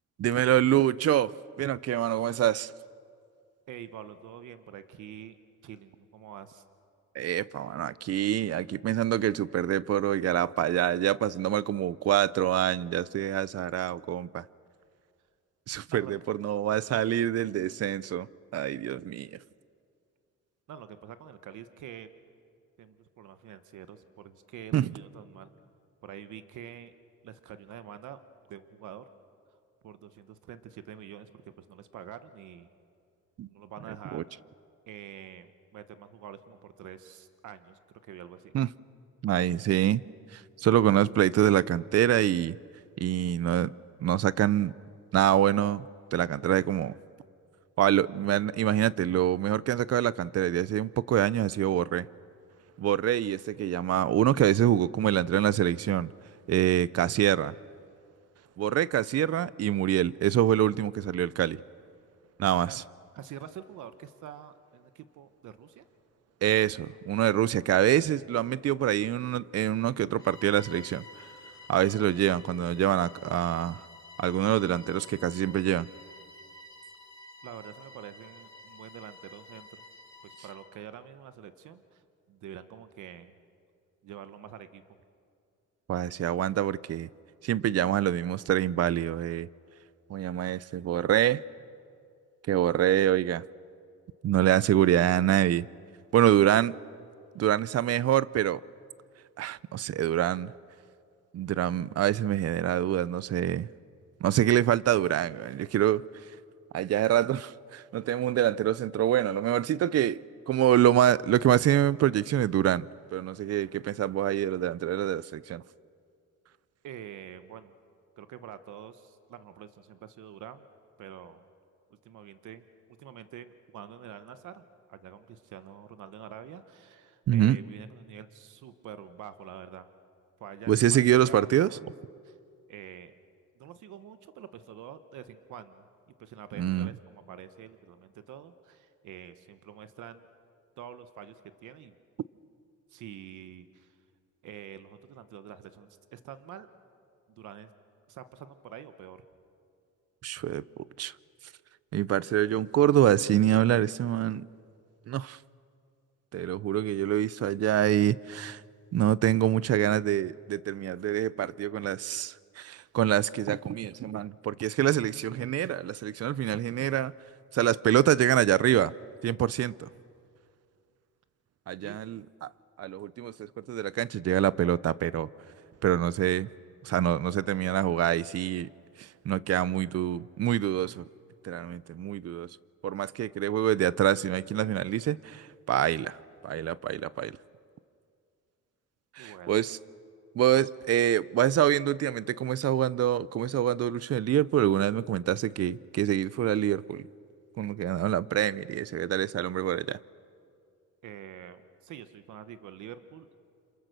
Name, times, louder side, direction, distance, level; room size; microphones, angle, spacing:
voice 1, 0.2-2.7 7.1-14.4 15.7-18.3 18.5-19.3 24.7-24.9 33.4-33.5 34.1-34.2 38.5-38.7 39.2-40.0 40.3-42.6 43.0-43.7 44.0-44.7 45.1-45.9 46.1-46.9 47.8-52.1 52.8-56.1 56.5-57.5 58.6-61.6 62.4-62.8 66.4-71.3 71.7-73.8 74.2-75.9 85.9-87.1 87.4-89.5 90.1-91.4 92.5-93.4 94.2-95.7 96.1-96.7 97.4-98.6 99.4-100.5 101.3-103.7 104.2-106.0 106.7-112.9 113.1-115.6 127.3-127.6 130.7-131.7 136.6-136.9 150.2-150.6 151.0-151.1 151.9-154.4 155.1-155.4 156.3-158.6 158.9-167.1 167.5-168.9 169.2-169.9 171.7-172.5 172.8-175.3 175.8-176.5 176.8-178.7 179.0-181.0 181.4-182.5 182.8-186.2 186.4-187.3 189.2-189.8 190.4-197.1 197.6-200.0, right 12 dB, 55° right, 0.6 m, -25 dB
voice 2, 3.7-5.4 5.6-6.6 15.9-16.1 20.7-22.1 22.8-25.5 26.0-26.9 27.2-28.2 28.5-29.0 29.8-31.3 31.6-32.7 33.5-34.2 34.9-38.5 62.7-62.8 63.1-65.8 77.4-79.8 80.2-82.0 82.3-83.3 84.0-84.8 116.8-117.7 118.2-120.7 121.0-121.4 121.9-122.6 123.0-124.6 124.9-129.9 130.4-131.9 132.2-132.4 132.7-133.1 133.6-135.8 136.2-140.3 140.8-141.9 142.9-144.0 144.4-146.7 147.3-147.7 148.1-149.2 171.8-172.0 189.2-189.6 190.5-190.6 201.0-203.3, right 10 dB, 75° right, 1.1 m, -46 dB
Bowed string instrument, 70.1-80.7, left 2 dB, 10° left, 4.6 m, -51 dB
29.5 x 27.0 x 6.7 m
cardioid pair, 90°, 30 cm